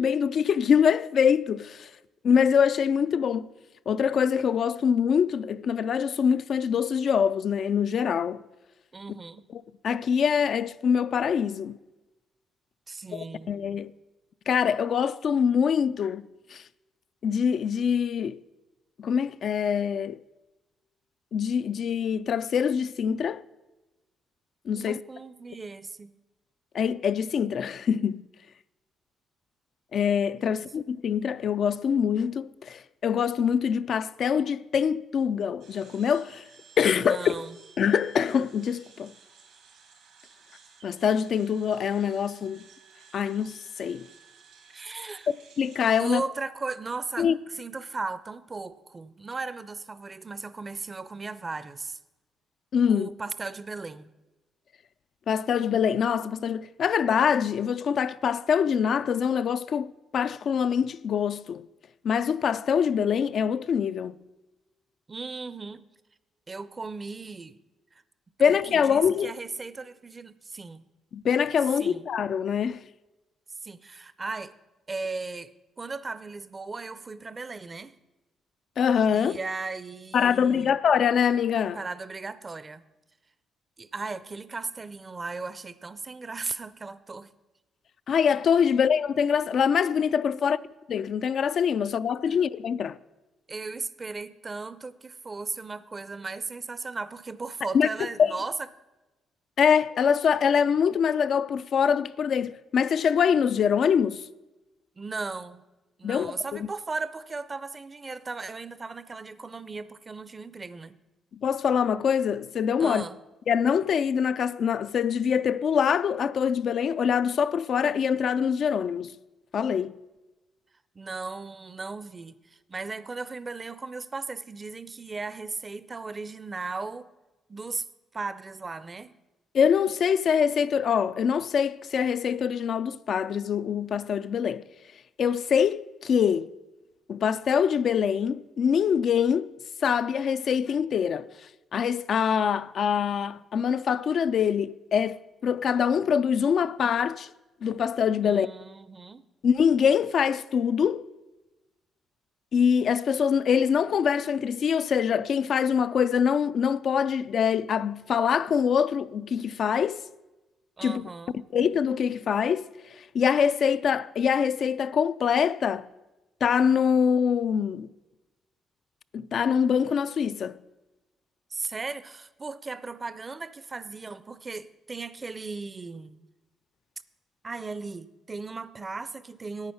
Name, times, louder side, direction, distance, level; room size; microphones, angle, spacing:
voice 1, 0.0-1.9 2.2-3.5 3.9-8.4 9.5-11.8 13.1-13.9 14.5-16.2 16.5-16.6 17.2-18.4 19.0-20.2 21.3-23.4 24.7-25.0 26.7-28.3 29.9-36.4 36.8-37.4 37.8-39.1 40.8-42.7 43.1-44.1 45.6-46.2 47.2-47.4 52.7-53.1 55.3-61.7 62.0-64.2 68.4-69.3 71.1-72.9 78.8-79.4 80.1-81.8 88.1-90.6 90.9-93.0 97.7-98.3 99.6-104.3 106.0-106.7 111.4-113.0 113.5-119.1 119.5-120.0 129.5-134.6 135.2-136.5 137.1-139.5 139.8-141.3 141.7-147.3 147.6-148.5 149.4-151.1 152.5-160.0 160.8-161.0 161.5-162.7 163.0-165.9 166.4-167.9 169.1-170.6, left 7 dB, 60° left, 0.3 m, -24 dB
voice 2, 8.9-9.4 12.9-13.5 24.8-26.1 30.4-30.5 36.9-37.6 44.7-45.3 46.0-52.0 52.9-54.1 65.1-65.9 66.5-67.6 67.9-68.0 68.5-70.9 71.8-72.1 73.6-74.5 74.9-77.9 79.1-80.7 81.7-82.8 83.8-87.3 88.7-88.8 90.3-90.7 92.3-92.4 93.5-98.7 105.0-105.6 106.0-111.0 112.8-113.2 121.0-127.1 127.5-127.9 128.1-129.1 148.2-149.3 160.8-161.4 171.5-176.3 177.4-179.7, right 3 dB, 30° right, 0.5 m, -36 dB
sound 1, 35.6-46.1, right 6 dB, 85° right, 2.3 m, -56 dB
9.6 x 8.6 x 5.7 m
cardioid pair, 90°, 0 cm